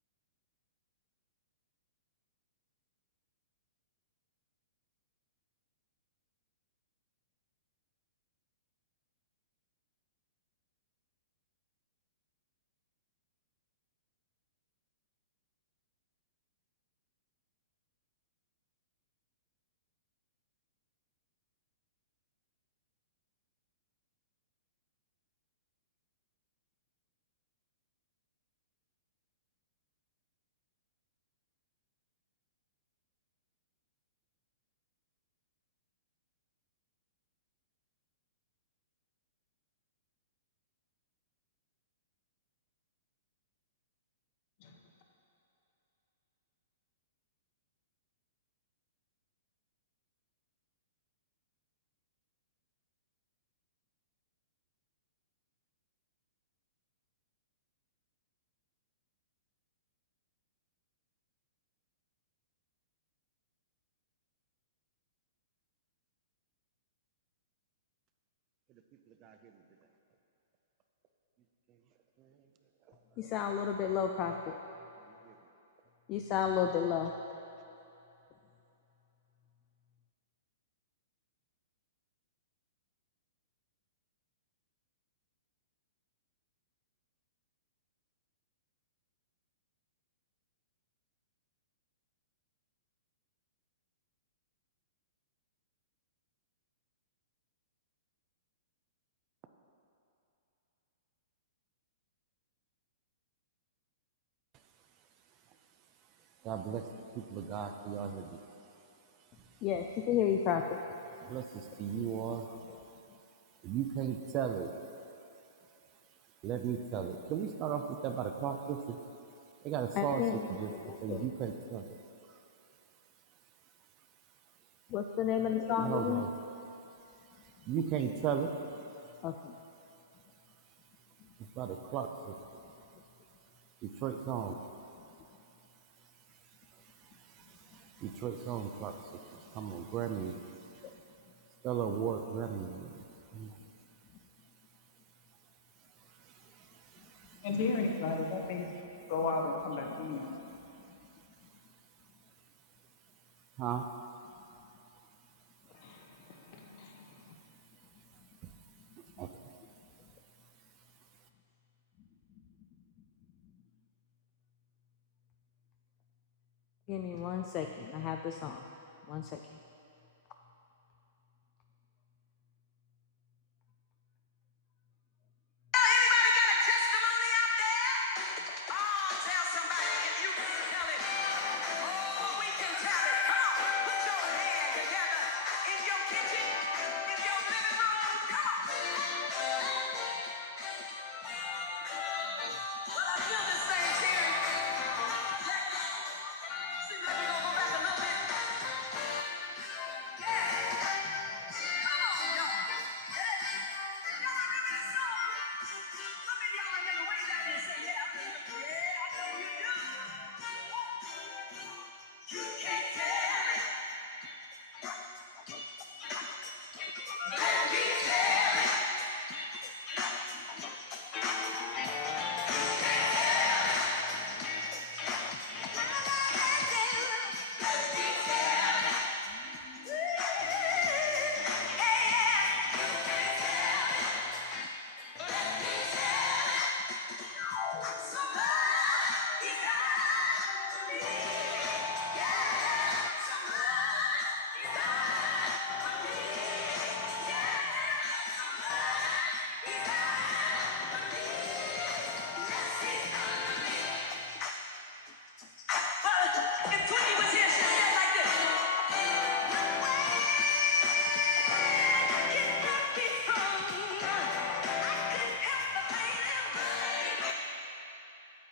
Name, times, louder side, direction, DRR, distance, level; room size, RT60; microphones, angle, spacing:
voice 1, 69.2-69.5 72.2-72.3 75.0-75.3 106.4-106.9 107.1-108.4 111.2-112.5 113.6-114.9 116.4-119.0 119.6-120.7 121.0-122.0 125.8-126.3 127.6-128.5 131.4-132.6 133.8-134.7 137.4-140.8 141.6-143.0 143.3-143.6 146.3-147.5 153.6-153.9 159.2-159.5, right 8 dB, 30° right, 6 dB, 0.4 m, -36 dB
voice 2, 73.2-74.5 76.1-77.1 109.6-110.8 120.0-121.3 124.9-126.2 129.2-129.5 166.9-168.7 169.1-169.4 175.7-211.9 212.2-214.4 214.7-215.1 215.5-216.2 216.8-254.6 255.4-267.3, left 5 dB, 35° left, 4 dB, 0.3 m, -31 dB
voice 3, 147.4-148.7 149.1-150.3 155.7-157.3, left 3 dB, 50° left, 2 dB, 0.9 m, -35 dB
8.4 x 7.8 x 2.8 m, 2.9 s
hypercardioid pair, 135°, 0 cm